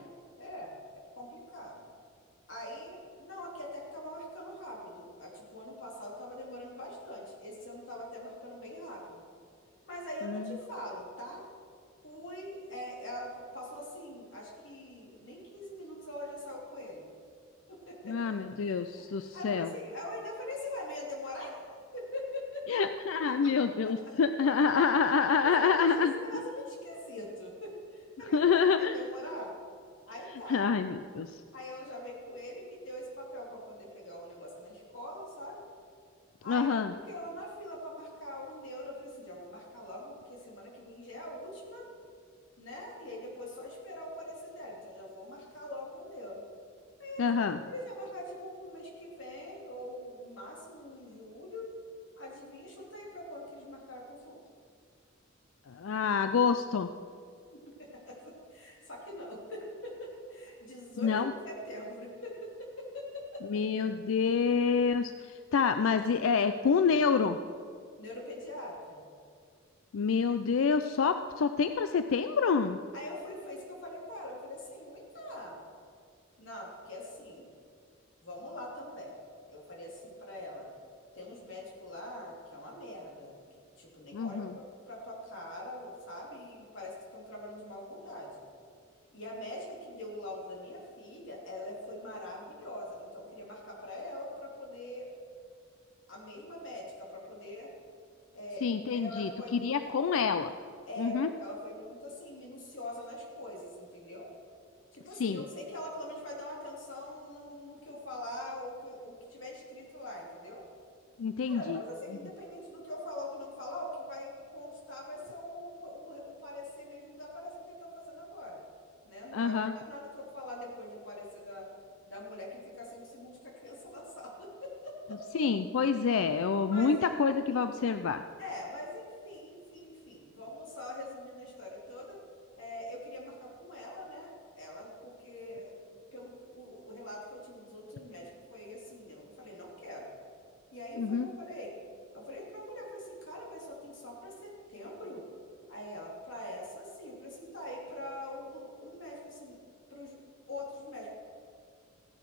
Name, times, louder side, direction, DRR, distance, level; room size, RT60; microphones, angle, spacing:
voice 1, 0.4-0.8 1.2-1.9 2.5-9.2 9.8-11.4 12.0-17.1 17.7-18.1 18.6-22.6 23.2-23.5 25.4-29.5 30.1-30.7 31.5-35.6 36.4-36.7 37.1-41.9 42.6-46.4 47.0-47.2 47.7-51.7 52.2-54.4 57.5-61.2 61.4-62.5 62.8-63.4 68.0-69.1 72.9-75.6 76.4-77.5 78.2-79.1 79.5-80.7 81.1-83.4 83.8-88.4 89.1-95.1 96.1-97.7 98.3-100.3 100.9-104.3 104.9-110.6 111.5-118.6 119.0-119.5 119.9-121.7 122.1-125.4 126.7-127.2 127.5-127.7 128.4-132.2 132.6-135.7 136.1-140.1 140.7-141.8 142.1-145.2 145.7-149.6 149.9-150.2 150.5-151.2, left 1 dB, 70° left, -3 dB, 3.2 m, -43 dB
voice 2, 10.2-10.6 18.0-19.7 22.7-26.1 28.3-29.0 30.5-31.4 36.5-36.9 47.2-47.6 55.7-56.9 61.0-61.3 63.5-67.4 69.9-72.8 84.1-84.6 98.6-100.5 101.0-101.3 105.2-105.4 111.2-111.8 119.3-119.7 125.3-128.2 141.0-141.3, left 5 dB, 85° left, 10 dB, 0.4 m, -27 dB
15.5 x 10.5 x 4.7 m, 2.2 s
head